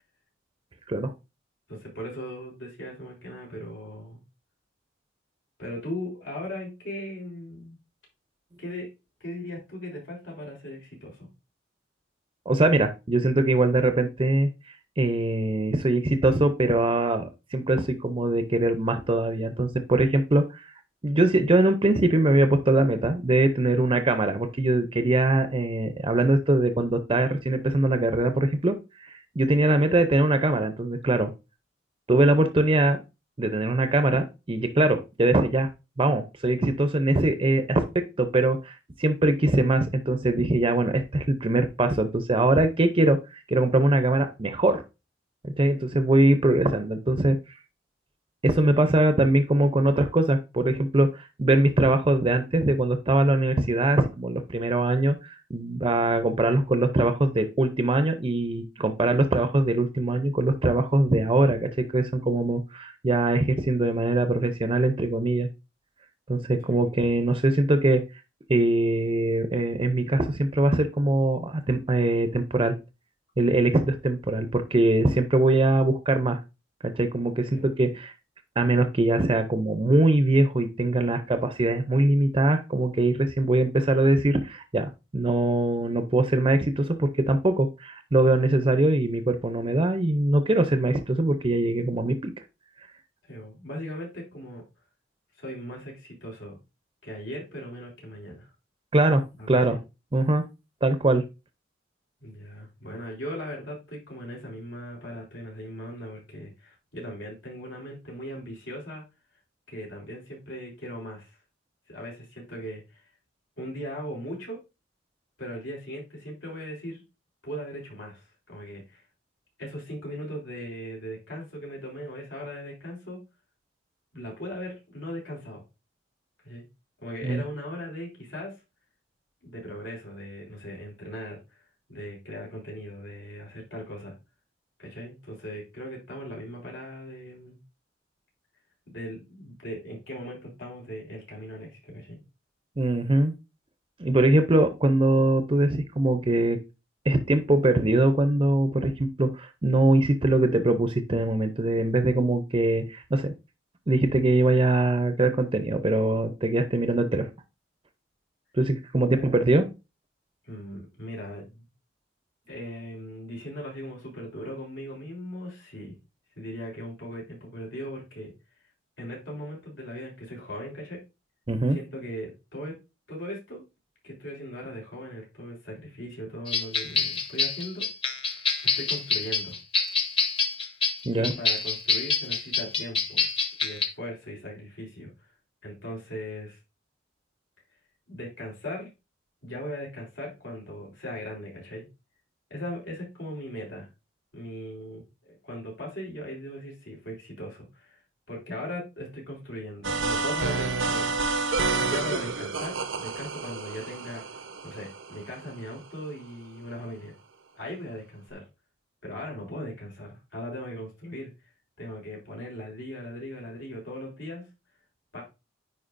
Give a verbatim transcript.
Claro. Entonces por eso decía eso más que nada, pero... Pero tú, ahora, ¿qué, qué, de- qué dirías tú que te falta para ser exitoso? O sea, mira, yo siento que igual de repente eh, soy exitoso, pero ah, siempre soy como de querer más todavía. Entonces, por ejemplo, yo, sí- yo en un principio me había puesto la meta de tener una cámara, porque yo quería, eh, hablando de esto de cuando estaba recién empezando la carrera, por ejemplo, yo tenía la meta de tener una cámara. Entonces, claro, tuve la oportunidad de tener una cámara y que, claro, ya decía, ya, vamos, soy exitoso en ese eh, aspecto, pero siempre quise más, entonces dije, ya, bueno, este es el primer paso, entonces ahora, ¿qué quiero? Quiero comprarme una cámara mejor, ¿cachai? Entonces voy progresando, entonces eso me pasa también como con otras cosas, por ejemplo, ver mis trabajos de antes, de cuando estaba en la universidad, así como en los primeros años, a compararlos con los trabajos del último año y comparar los trabajos del último año con los trabajos de ahora, ¿cachai? Que son como ya ejerciendo de manera profesional, entre comillas. Entonces, como Sí, que, no sé, siento que eh, eh, en mi caso siempre va a ser como atem- eh, temporal. El, el éxito es temporal, porque siempre voy a buscar más, ¿cachai? Como que sí, siento que a menos que ya sea como muy viejo y tenga las capacidades muy limitadas, como que ahí recién voy a empezar a decir, ya, no, no puedo ser más exitoso porque tampoco lo veo necesario y mi cuerpo no me da y no quiero ser más exitoso porque ya llegué como a mi pica. sí, bo. Básicamente es como soy más exitoso que ayer, pero menos que mañana. Claro, Algo así. claro, ujú, tal cual. Ya. Bueno, yo la verdad estoy como en esa misma para, estoy en esa misma onda porque yo también tengo una mente muy ambiciosa que también siempre quiero más. A veces siento que un día hago mucho, pero al día siguiente siempre voy a decir, pude haber hecho más. Como que esos cinco minutos de, de descanso que me tomé o esa hora de descanso, la pude haber no descansado. ¿Cachai? Como que era Mm, una hora de quizás de progreso, de, no sé, entrenar, de crear contenido, de hacer tal cosa. ¿Cachai? Entonces creo que estamos en la misma parada de, del- de en qué momento estamos del camino al éxito, ¿cachai? ujú. Y por ejemplo, cuando tú decís como que es tiempo perdido cuando, por ejemplo, no hiciste lo que te propusiste en el momento, de, en vez de como que, no sé, dijiste que ibas a crear contenido, pero te quedaste mirando el teléfono. ¿Tú dices que es como tiempo perdido? Mm, mira, em, diciéndolo así como súper duro conmigo mismo, sí. Sí diría que es un poco de tiempo perdido porque en estos momentos de la vida en que soy joven, ¿cachai? Ujú, Siento que todo, es- todo esto que estoy haciendo ahora de joven, el- todo el sacrificio, todo lo que estoy haciendo, lo estoy construyendo. ya. Y para construir se necesita tiempo y esfuerzo y sacrificio. Entonces, descansar, ya voy a descansar cuando sea grande, ¿cachai? Esa, esa es como mi meta. Mi, cuando pase, yo ahí debo decir sí, fue exitoso. Porque ahora estoy construyendo. No puedo parar en ese momento. Y ya para descansar, descanso cuando ya tenga, no sé, mi casa, mi auto y una familia. Ahí voy a descansar. Pero ahora no puedo descansar. Ahora tengo que construir. Tengo que poner ladrillo, ladrillo, ladrillo todos los días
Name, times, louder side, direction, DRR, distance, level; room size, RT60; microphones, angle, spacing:
voice 1, 1.7-4.2 5.6-7.8 8.6-8.9 9.2-11.3 29.7-30.0 66.7-66.9 77.5-77.7 93.3-94.6 95.4-96.6 97.0-98.5 99.4-99.8 102.2-109.1 109.7-111.4 111.9-113.0 113.6-114.6 115.4-117.0 117.4-119.0 119.6-123.2 124.1-125.6 126.4-126.7 127.0-128.5 129.4-134.1 134.8-137.6 138.9-142.2 159.1-159.2 160.4-161.7 162.5-166.0 166.4-168.3 169.0-171.0 171.7-172.8 173.1-173.6 174.0-177.9 178.8-179.6 181.1-183.3 183.6-185.1 185.6-186.6 188.1-188.9 189.4-191.9 192.5-193.9 194.3-195.0 195.3-198.0 198.3-201.1 201.8-204.2 204.6-207.1 207.6-208.5 209.0-211.3 211.8-214.4 215.1-215.2, equal, 80° left, -2 dB, 3.6 m, -38 dB
voice 2, 12.5-14.5 15.0-20.7 21.0-31.3 32.1-33.0 33.4-35.7 36.0-43.2 43.5-44.8 45.4-47.4 48.4-65.5 66.3-68.0 68.5-72.7 73.4-76.4 76.9-78.1 78.6-92.3 98.9-99.8 100.1-100.4 100.8-101.2 127.2-127.4 142.8-143.3 144.0-146.6 147.1-153.3 153.9-157.3 158.5-159.7 171.5-171.8 181.1-181.3, right 2 dB, 30° right, 9 dB, 0.6 m, -22 dB
sound 1, 176.5-183.9, left 5 dB, 30° left, 1.0 m, -26 dB
sound 2, 199.8-205.7, right 3 dB, 90° right, 0.8 m, -29 dB
9.6 x 4.6 x 2.5 m, 0.26 s
head